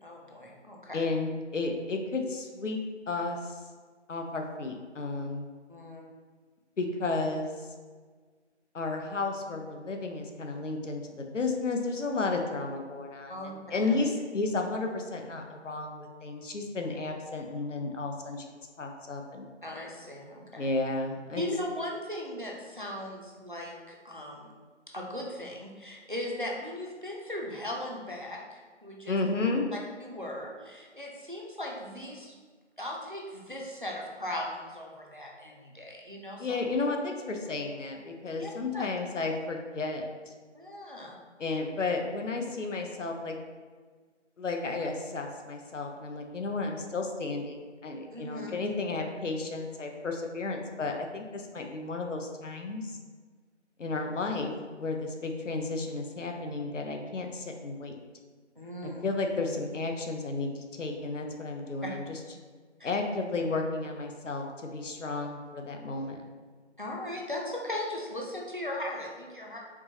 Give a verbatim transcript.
and it it could sweep us off our feet, um, because our house where we're living is kinda linked into the business. There's a lot of drama going on, and and he's he's one hundred percent not in the wrong with things. She's been absent, and then all of a sudden she just pops up and yeah, it's You know, one thing that sounds like, um, a good thing is that when you've been through hell and back, which is Mhm. like you were, it seems like these I'll take this set of problems over that any day, you know, Yeah, so you know what? Thanks for saying that because Yeah. sometimes I forget Yeah. and but when I see myself, like like, I assess myself and I'm like, "You know what? I'm still standing. I you know, if Mhm. anything, I have patience, I have perseverance," but I think this might be one of those times in our life where this big transition is happening that I can't sit and wait. I feel Mm. like there's some actions I need to take, and that's what I'm doing. I'm just actively working on myself to be strong for that moment. Alright, that's okay, just listen to your heart. I think your heart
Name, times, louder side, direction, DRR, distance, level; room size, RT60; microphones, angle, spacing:
voice 1, 0.0-1.0 5.7-6.1 13.3-13.9 19.6-20.7 21.4-24.5 24.9-29.2 29.7-32.3 32.8-36.5 38.4-38.9 40.5-41.2 48.1-48.7 58.6-59.1 61.8-61.9 62.8-62.9 66.8-69.6, left 1 dB, 45° right, -1 dB, 0.4 m, -38 dB
voice 2, 0.9-2.8 3.1-3.6 4.1-5.5 6.8-7.7 8.7-18.5 18.8-19.5 20.6-21.4 29.1-29.7 36.4-40.3 41.4-43.4 44.4-53.0 53.8-54.5 54.8-58.0 59.0-62.2 62.8-66.2, left 3 dB, 80° left, 3 dB, 0.6 m, -33 dB
4.4 x 2.1 x 2.8 m, 1.5 s
figure-of-eight pair, 175°, 37 cm